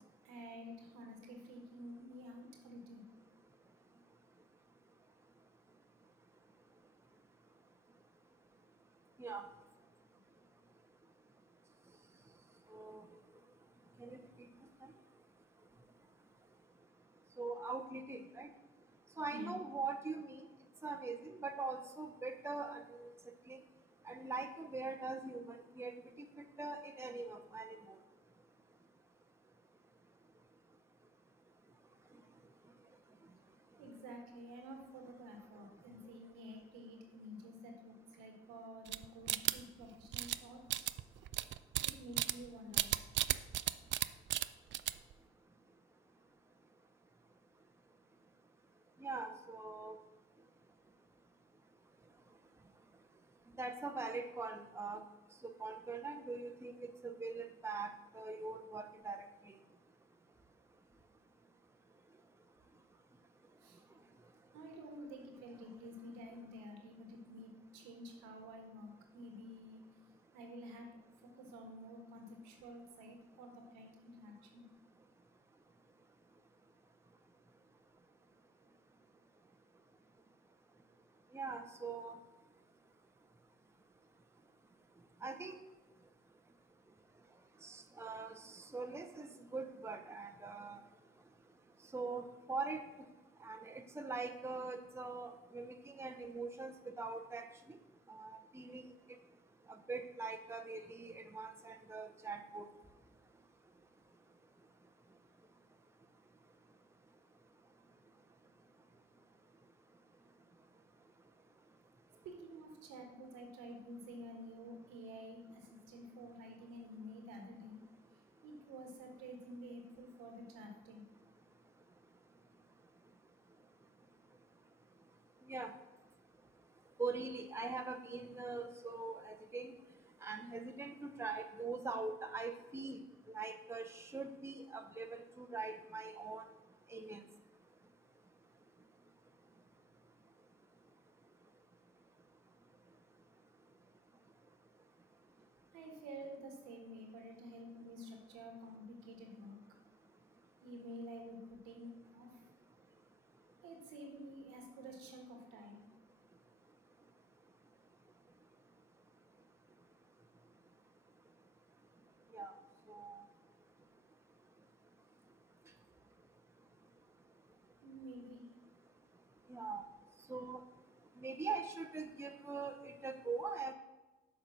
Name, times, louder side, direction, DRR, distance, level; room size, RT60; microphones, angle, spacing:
voice 1, 0.2-3.0 19.3-19.5 33.8-40.9 41.8-42.9 63.6-63.8 64.5-69.8 70.3-70.9 71.2-74.6 112.2-117.8 118.4-121.0 145.7-149.6 150.6-152.4 153.6-155.8 167.8-168.4, equal, 70° right, 3 dB, 1.4 m, -51 dB
voice 2, 12.7-13.0 14.0-14.2 17.4-18.5 19.2-20.5 20.8-23.1 23.5-23.6 24.1-26.3 26.6-27.8 49.0-50.0 53.6-55.0 55.4-59.3 81.3-82.2 85.2-85.6 87.6-90.8 91.9-92.8 93.4-97.5 98.1-98.9 99.9-102.7 125.5-125.7 127.0-129.7 130.2-133.0 133.3-136.4 136.9-137.2 162.3-162.5 162.9-163.2 169.5-169.8 170.3-170.6 171.2-173.7, right 4 dB, 10° right, 6 dB, 0.7 m, -43 dB
sound 1, 38.9-39.8 40.1-40.4 40.7-42.5 42.7-44.1 44.3-44.5 44.7-45.1, right 13 dB, 40° right, 0.4 m, -34 dB
6.5 x 5.1 x 6.0 m, 1.1 s
figure-of-eight pair, 45°, 29 cm